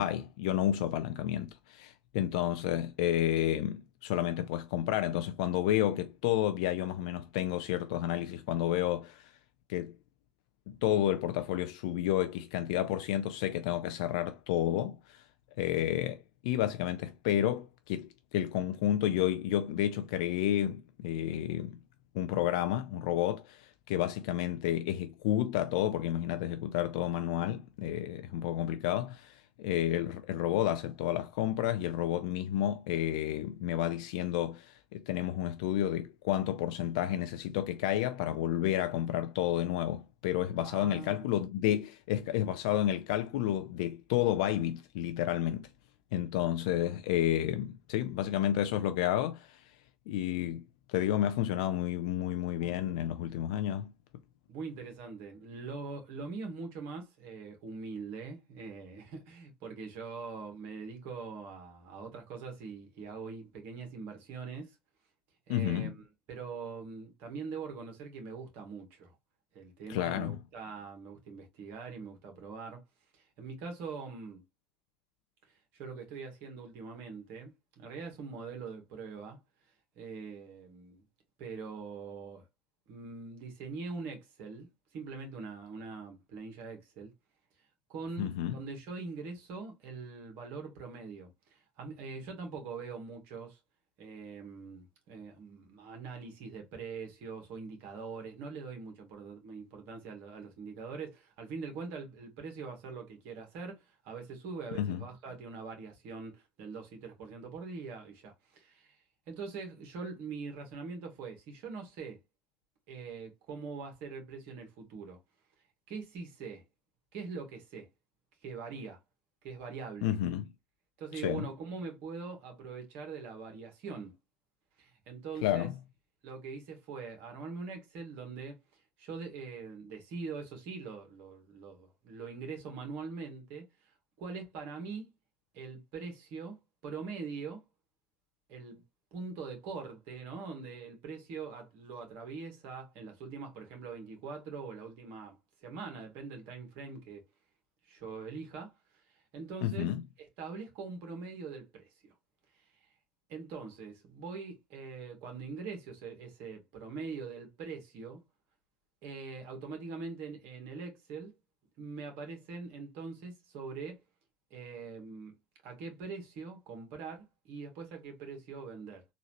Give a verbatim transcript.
hay. Yo no uso apalancamiento. Entonces, eh, solamente puedes comprar. Entonces, cuando veo que todo, ya yo más o menos tengo ciertos análisis, cuando veo que todo el portafolio subió X cantidad por ciento, sé que tengo que cerrar todo. eh, y básicamente espero que el conjunto, yo, yo de hecho creé eh, un programa, un robot, que básicamente ejecuta todo, porque imagínate ejecutar todo manual, eh, es un poco complicado. Eh, el, el robot hace todas las compras y el robot mismo eh, me va diciendo, eh, tenemos un estudio de cuánto porcentaje necesito que caiga para volver a comprar todo de nuevo. Pero es basado en el Ah, cálculo de, es, es basado en el cálculo de todo Bybit, literalmente. Entonces, eh, sí, básicamente eso es lo que hago. Y te digo, me ha funcionado muy, muy, muy bien en los últimos años. muy interesante. Lo, lo mío es mucho más eh, humilde, eh, porque yo me dedico a, a otras cosas y, y hago i- pequeñas inversiones, eh, Ujú, pero mm, también debo reconocer que me gusta mucho el tema, me claro. gusta, me gusta investigar y me gusta probar. En mi caso, mm, yo lo que estoy haciendo últimamente, en realidad es un modelo de prueba, eh, pero mm, diseñé un Excel, simplemente una, una planilla Excel, con Ujú, donde yo ingreso el valor promedio. A mí- eh, yo tampoco veo muchos eh, eh, análisis de precios o indicadores, no le doy mucha por- importancia a, lo- a los indicadores. Al fin del cuenta, el, el precio va a ser lo que quiera hacer. A veces sube, a veces ujú, baja, tiene una variación del dos y tres por ciento por día y ya. Entonces, yo, mi razonamiento fue, si yo no sé eh, cómo va a ser el precio en el futuro, ¿qué sí sé? ¿Qué es lo que sé? Que varía, que es variable. ujú. Entonces Sí, digo, bueno, ¿cómo me puedo aprovechar de la variación? Entonces, claro. lo que hice fue armarme un Excel donde yo de- eh, decido, eso sí, lo, lo- lo- lo ingreso manualmente, cuál es para mí el precio promedio, el punto de corte, ¿no? Donde el precio a- lo atraviesa en las últimas, por ejemplo, veinticuatro o la última semana, depende del time frame que yo elija. Entonces, Ujú, establezco un promedio del precio. Entonces, voy, eh, cuando ingreso ese, ese promedio del precio, eh, automáticamente en, en el Excel me aparecen entonces sobre eh, a qué precio comprar y después a qué precio vender.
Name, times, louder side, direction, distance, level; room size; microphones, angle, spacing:
voice 1, 0.0-9.3 9.7-9.9 10.7-15.2 15.6-21.8 22.1-45.7 46.1-49.6 50.1-50.6 50.9-53.9 65.5-65.9 69.9-70.4 88.2-88.6 104.7-105.0 120.0-120.5 121.1-121.5 125.4-125.7 149.6-150.0, left 12 dB, 70° left, 0.3 m, -31 dB
voice 2, 40.6-41.3 54.5-64.8 65.5-69.1 69.5-72.8 73.1-74.4 75.7-79.4 80.0-81.0 81.4-82.4 82.9-84.7 84.9-87.1 87.9-93.6 94.0-109.0 109.3-112.2 112.9-115.2 115.9-116.6 117.1-117.9 118.4-119.0 119.4-120.2 121.0-124.2 124.8-125.7 126.2-128.6 129.0-133.7 134.2-135.1 135.5-136.6 136.8-137.6 138.5-138.8 139.1-145.4 145.6-147.2 147.9-148.7 149.3-149.9 150.2-152.1 153.3-158.2 159.0-161.4 161.8-164.0 164.5-165.3 165.6-169.0, right 4 dB, 60° right, 1.7 m, -43 dB
3.9 x 2.9 x 2.9 m
hypercardioid pair, 75°, 4 cm